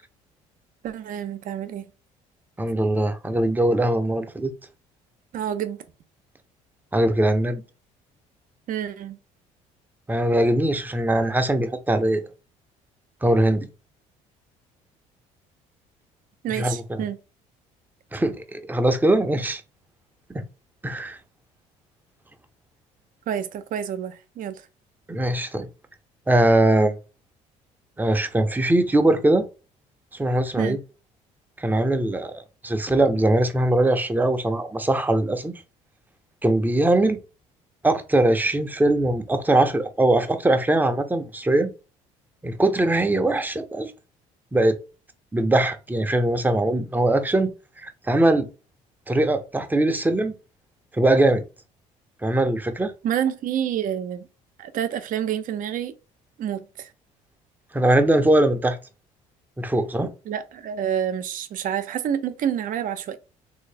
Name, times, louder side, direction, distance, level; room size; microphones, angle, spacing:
voice 1, 0.8-1.9 5.3-5.8 8.7-9.2 16.4-17.2 23.3-24.6 30.6-30.8 53.0-54.3 54.6-55.9 56.4-56.9 60.3-63.2, right 9 dB, 55° right, 0.6 m, -28 dB
voice 2, 2.6-4.5 6.9-7.6 10.1-12.2 13.2-13.7 16.5-17.0 18.1-19.6 20.3-20.4 20.8-21.2 25.1-25.7 26.3-27.0 28.0-29.5 30.2-30.8 31.6-35.5 36.4-37.2 37.8-41.7 42.4-43.9 44.5-44.8 45.3-47.5 47.8-48.5 49.1-50.3 50.9-51.4 52.2-52.9 57.7-58.8 59.6-60.1, right 1 dB, 10° right, 0.6 m, -21 dB
3.3 x 2.8 x 3.2 m
supercardioid pair, 75°, 16 cm